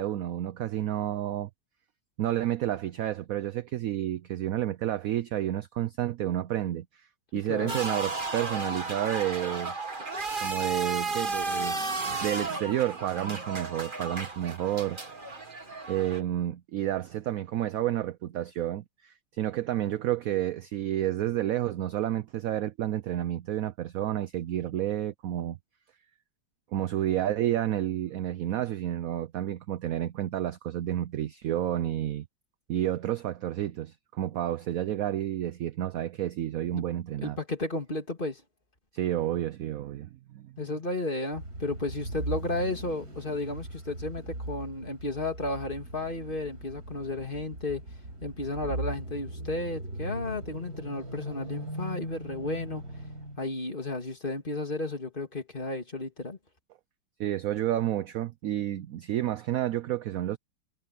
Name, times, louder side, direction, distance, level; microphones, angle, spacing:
voice 1, 0.0-1.5 2.2-7.1 7.3-9.7 10.4-15.0 15.9-25.6 26.7-32.3 32.7-37.4 38.9-40.5 57.2-60.4, right 12 dB, 70° right, 0.8 m, -30 dB
sound 1, 7.7-16.2, right 3 dB, 25° right, 2.1 m, -33 dB
voice 2, 37.2-38.4 40.6-47.8 48.2-52.8 53.4-56.4, left 2 dB, 25° left, 3.1 m, -33 dB
sound 2, 41.3-53.5, right 1 dB, 50° right, 8.4 m, -39 dB
omnidirectional pair, 2.0 m